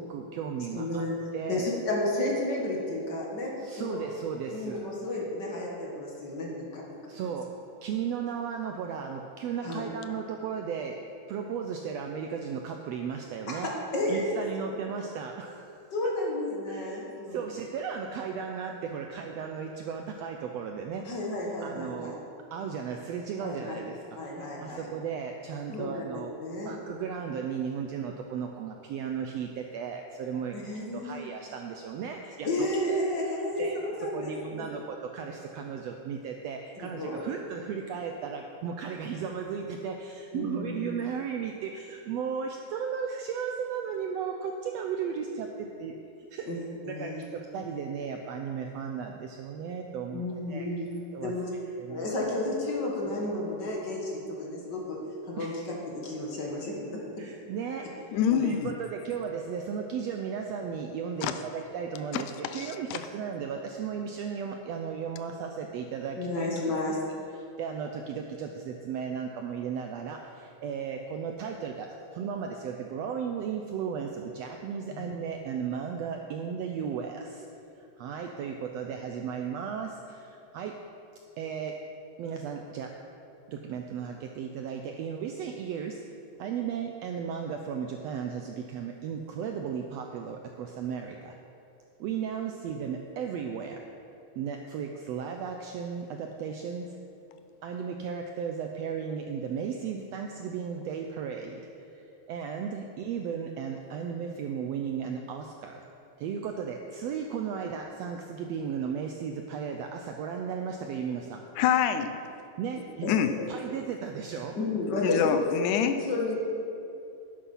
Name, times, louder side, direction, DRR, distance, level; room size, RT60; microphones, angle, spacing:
voice 1, 0.0-1.1 1.3-1.6 3.6-4.9 7.1-7.5 7.8-11.0 11.3-13.7 14.1-15.7 16.0-16.1 16.7-16.8 17.3-21.0 21.6-22.2 22.5-24.3 24.6-26.3 26.7-30.6 30.9-33.0 33.6-33.8 34.1-45.9 46.3-46.6 46.9-50.7 51.1-51.3 51.8-52.1 55.4-55.6 57.2-66.9 67.6-77.5 77.8-80.8 81.4-81.8 82.2-82.9 83.5-86.0 86.4-91.3 92.0-93.8 94.3-97.0 97.6-101.6 101.9-105.8 106.2-111.4 112.6-113.1 113.5-114.5, right 7 dB, 80° right, 3 dB, 1.5 m, -35 dB
voice 2, 0.6-4.0 4.5-6.9 9.6-9.8 13.5-14.3 15.9-17.4 21.1-22.2 23.4-23.8 24.2-24.9 25.7-26.8 30.5-31.3 32.4-34.3 34.6-34.7 36.8-37.3 40.3-40.7 46.5-46.6 46.8-47.2 50.1-50.9 51.2-51.5 51.9-55.0 55.3-57.2 58.3-58.4 66.2-67.0 74.9-75.0 113.0-113.1 114.6-115.4 115.9-116.3, left 2 dB, 40° left, -2 dB, 1.8 m, -32 dB
voice 3, 58.1-58.7 61.2-61.3 62.1-62.2 62.5-63.0 111.6-112.2 113.1-113.3 115.0-116.0, left 9 dB, 90° left, 9 dB, 2.2 m, -26 dB
11.0 x 8.3 x 5.5 m, 2.7 s
omnidirectional pair, 3.5 m